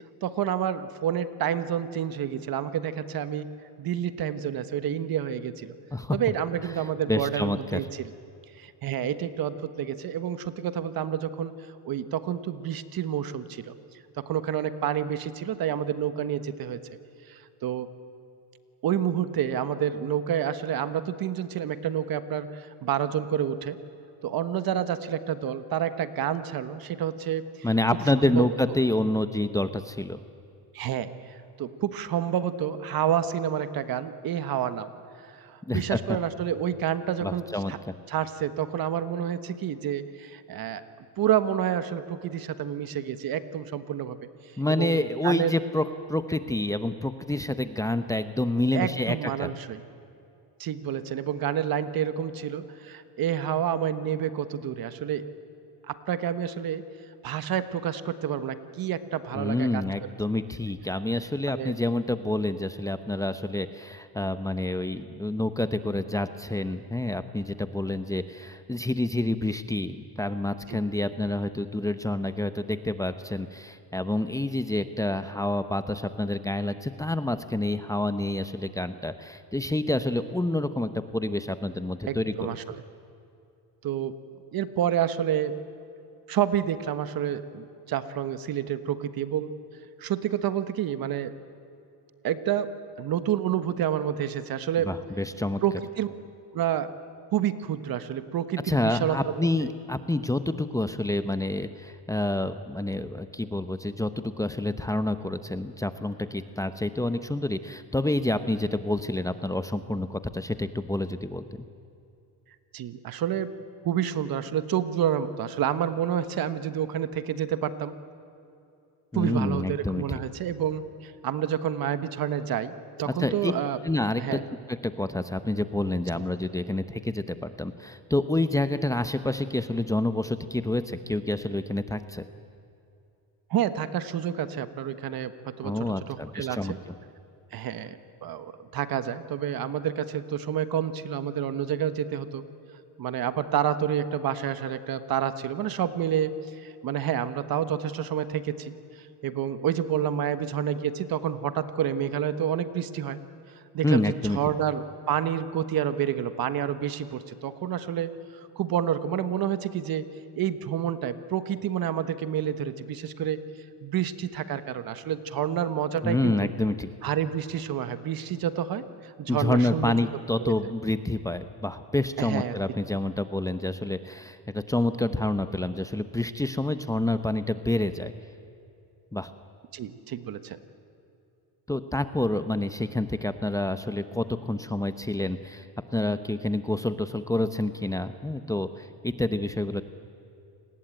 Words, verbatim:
তখন আমার ফোনের টাইম জোন চেঞ্জ হয়ে গিয়েছিল। আমাকে দেখাচ্ছে আমি দিল্লির টাইম জোনে আছি। ওইটা ইন্ডিয়া হয়ে গেছিল। তবে আমরা কিন্তু আমাদের বেশ বর্ডারের চমৎকার! মধ্যেই ছিলাম। হ্যাঁ, এটা একটু অদ্ভুত লেগেছে এবং সত্যি কথা বলতে আমরা যখন ওই তখন তো বৃষ্টির মৌসুম ছিল। তখন ওখানে অনেক পানি বেশি ছিল তাই আমাদের নৌকা নিয়ে যেতে হয়েছে। তো ওই মুহূর্তে আমাদের নৌকায় আসলে আমরা তো তিন জন ছিলাম। একটা নৌকায় আপনার বারো জন করে উঠে। তো অন্য যারা যাচ্ছিল একটা দল, তারা একটা গান ছাড়লো। সেটা হচ্ছে মানে খুব আপনাদের সম্ভবত নৌকাতেই অন্য যেই দলটা ছিল। হ্যাঁ, তো খুব সম্ভবত 'হাওয়া' সিনেমার একটা গান, 'এ হাওয়া' নাম। বিশ্বাস করেন আসলে ওই গানটা বাহ! যখন ছা চমৎকার! ছাড়ছে তখন আমার মনে হয়েছে কি যে অ্যা পুরা মনে হয় আসলে প্রকৃতির সাথে আমি মিশে গিয়েছি একদম সম্পূর্ণভাবে এবং মানে ওই গানের যে প্র প্রকৃতি এবং প্রকৃতির সাথে গানটা একদম মিলেমিশে একদম একাকার। মানানসই। ঠিক বলেছেন এবং গানের লাইনটা এরকম ছিল, "এ হাওয়া আমায় নেবে কত দূরে।" আসলে আপনাকে আমি আসলে ভাষায় প্রকাশ করতে পারব না। কি একটা ভালো লাগা হুম, কাজ করে। একদমই ঠিক। আমি আসলে মানে আপনি যেমনটা বললেন যে আসলে আপনারা আসলে আ মানে ওই নৌকাতে করে যাচ্ছেন, হ্যাঁ? আপনি যেটা বললেন যে ঝিরিঝিরি বৃষ্টি, তার জি, মাঝখান দিয়ে আপনারা হয়তো দূরের ঝরনাকে হয়তো দেখতে পাচ্ছেন এবং এই যে, যে একটা হাওয়া বাতাস আপনাদের গায়ে লাগছে তার মাঝখানে এই হাওয়া নিয়েই আসলে গানটা। তো সেইটা আসলে অন্যরকম একটা পরিবেশ আপনাদের মধ্যে তৈরি একদম করেছে। আসলে। তো এরপরে আসলে সবই দেখলাম আসলে জাফলং, সিলেটের প্রকৃতি এবং সত্যি কথা বলতে কি মানে একটা নতুন অনুভূতি আমার মধ্যে এসেছে। আসলে বাহ! বেশ চমৎকার! প্রকৃতির আমরা খুবই ক্ষুদ্র আসলে। প্রকৃতির আচ্ছা, বিশালতার আপনি মধ্যে আপনি যতটুকু আসলে মানে আ মানে কি বলবো যে যতটুকু আসলে ধারণা করেছেন জাফলংটা কি তার চাইতেও অনেক সুন্দরী? তবে এই যে আপনি যেটা বলছিলেন আপনার অসম্পূর্ণ কথাটা সেটা একটু বলে যদি বলতেন। জি, আসলে খুবই সুন্দর। আসলে চোখ জুড়ানোর মতো। আসলে আমার মনে হয়েছে আমি যদি ওখানে থেকে যেতে পারতাম, খুবই হুম, ভালো হতো এরকম একদমই মনে ঠিক। হয়েছে এবং আমরা যখন মায়াবী ঝরণায় যাই, তখন আচ্ছা তো এই আ না আরেকটা হ্যাঁ, ছোট্ট একটা কথা আছে। আপনি যে বললেন যে জি। আমরা যদি এখানে থেকে যেতে পারতাম। তো ওই জায়গাটার আশেপাশে কি আসলে জনবসতি কি রয়েছে? কেউ কি আসলে ওইখানে থাকছে? হ্যাঁ, থাকার সুযোগ আছে আপনার ওইখানে হয়তোবা ও ছোট, ছোট আচ্ছা বেশ হোটেল আছে। চমৎকার! হ্যাঁ, আ থাকা যায়। তবে আমাদের কাছে তো সময় কম ছিল। আমাদের অন্য জায়গায়ও যেতে হতো। মানে আবার তাড়াতাড়ি একটা বাসায় আসার একটা তাড়া ছিল। মানে সব মিলিয়ে মানে হ্যাঁ, আমরা তাও যথেষ্ট সময় থেকেছি। এবং ওই যে বললাম মায়াবী ঝরণায় গিয়েছি তখন হঠাৎ করে মেঘালয়ে তো অনেক বৃষ্টি হয়। হুম, দেখলাম যে একদমই ঠিক। ঝরনার পানির গতি আরো বেড়ে গেল। পানি আরো বেশি পড়ছে। তখন আসলে খুব অন্যরকম। মানে মনে হয়েছে কি যে এই ভ্রমণটায় প্রকৃতি মনে হয় আমাদেরকে মেলে ধরেছে। বিশেষ করে বৃষ্টি থাকার কারণে। আসলে ঝরনার মজাটাই হুম, কিন্তু একদমই ঠিক। ভারী বৃষ্টির সময় হয়। বৃষ্টি যত হয় ঝরনার ঝরনার পানি সৌন্দর্য তত তত বেড়ে যায়। বৃদ্ধি পায়। বাহ! বেশ হ্যাঁ, চমৎকার ঠিক। আপনি যেমনটা বললেন যে আসলে একটা চমৎকার ধারণা পেলাম যে আসলে বৃষ্টির সময় ঝরনার পানিটা বেড়ে যায়। বাহ! জি, ঠিক বলেছেন। তো তারপর মানে সেখান থেকে আপনারা আসলে কতক্ষণ সময় ছিলেন? আপনারা কি ওইখানে গোসল-টোসল করেছেন কিনা? হ্যাঁ? তো ইত্যাদি বিষয়গুলো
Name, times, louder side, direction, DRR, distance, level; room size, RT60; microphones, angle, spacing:
voice 1, 0.2-3.5 3.8-5.8 6.1-8.1 8.6-11.5 11.8-13.7 14.3-16.8 17.3-17.9 18.8-23.8 24.2-27.7 28.2-28.5 30.7-34.9 35.2-37.8 38.1-40.8 41.2-44.2 44.7-45.5 48.7-49.8 50.6-55.2 55.9-56.9 57.2-59.8 61.5-61.7 70.7-70.8 82.0-82.8 83.8-84.1 84.5-85.5 86.3-89.5 90.0-91.3 92.2-92.7 93.0-94.9 95.6-96.1 96.5-96.9 97.3-99.7 112.7-113.5 113.8-117.9 119.1-123.8 124.2-124.4 133.5-136.8 137.5-142.4 143.0-153.2 153.7-154.0 154.3-160.1 160.4-163.4 163.8-166.5 167.0-169.9 170.4-170.5 172.2-172.5 179.7-180.6, right 10 dB, 55° right, 12 dB, 1.4 m, -29 dB
voice 2, 7.1-7.8 27.6-30.2 35.7-36.2 37.2-37.9 44.6-49.5 59.3-82.6 94.9-95.6 98.7-111.6 119.1-120.2 123.1-123.5 123.8-124.4 124.7-132.2 135.6-136.7 153.8-154.4 166.0-166.9 169.3-178.1 179.1-179.3 181.7-185.7 185.9-189.8, left 1 dB, 5° left, 10 dB, 0.9 m, -28 dB
29.0 x 20.0 x 9.1 m, 2.6 s
cardioid pair, 110°, 43 cm